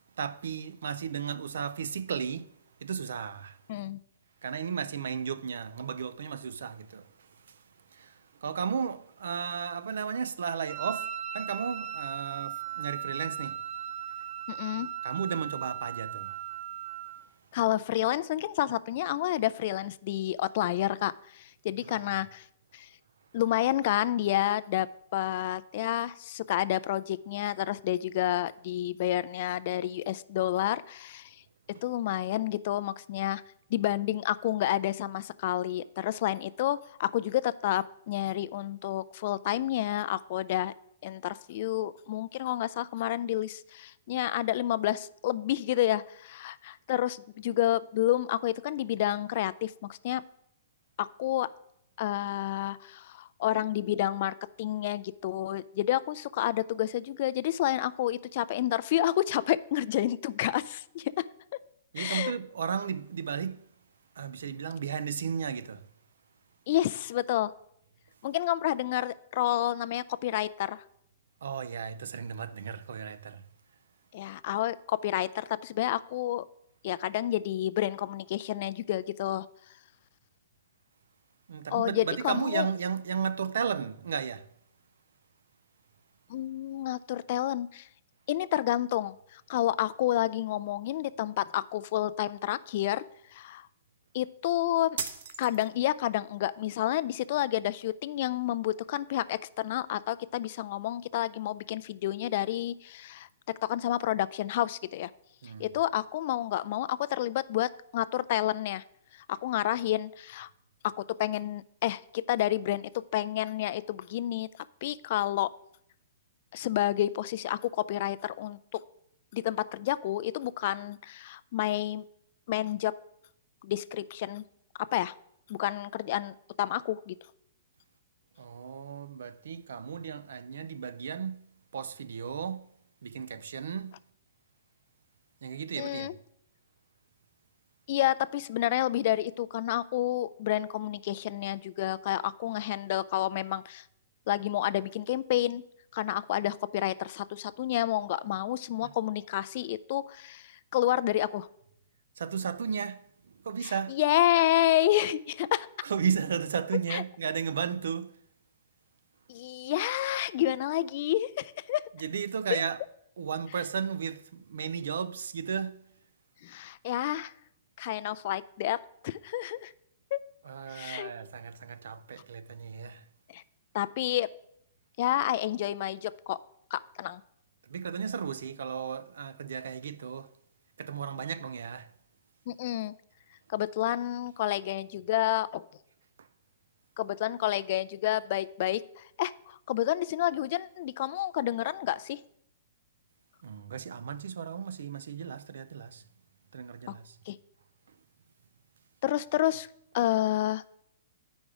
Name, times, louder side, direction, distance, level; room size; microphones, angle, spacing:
voice 1, 0.2-2.5 2.8-3.6 4.4-7.6 7.9-13.6 14.2-14.3 15.0-16.5 21.8-22.2 61.9-63.7 64.2-65.9 71.4-73.4 81.5-84.5 105.4-105.7 128.4-131.5 131.7-132.7 133.0-134.0 135.4-136.1 148.8-148.9 152.2-154.0 155.8-158.2 161.9-162.8 163.2-165.9 170.4-173.0 177.6-180.3 180.8-181.9 186.2-186.3 193.4-196.0 196.5-197.2, right 7 dB, 80° right, 0.4 m, -34 dB
Wind instrument woodwind instrument, 10.7-17.3, right 11 dB, 30° right, 0.5 m, -38 dB
voice 2, 14.5-14.9 17.5-22.4 22.7-22.9 23.3-24.9 25.1-31.3 31.8-33.4 33.7-40.7 41.0-50.2 51.0-51.5 52.0-61.1 62.0-62.3 66.7-67.5 68.2-70.8 74.1-76.4 76.8-79.5 81.7-82.7 86.3-87.9 88.3-93.0 93.3-93.7 94.1-95.0 95.4-103.3 103.6-105.1 105.6-108.8 109.3-110.5 110.8-114.5 114.8-115.5 116.5-118.8 119.3-122.0 122.5-122.9 123.6-124.4 124.9-125.1 125.5-127.1 135.8-136.1 137.9-143.8 144.3-145.6 145.9-151.5 153.6-155.7 156.9-157.0 159.3-161.8 162.5-162.6 166.4-167.3 167.8-168.8 169.0-169.7 170.1-170.2 170.7-171.1 173.3-173.4 173.7-174.3 175.0-176.4 176.7-177.2 182.5-182.9 183.5-185.6 187.0-192.2 197.3-197.4 199.0-199.7 199.9-200.6, left 13 dB, 50° left, 0.3 m, -29 dB
sound 1, 95.0-96.0, right 6 dB, 60° right, 0.9 m, -37 dB
8.7 x 5.2 x 4.8 m
hypercardioid pair, 155°, 0 cm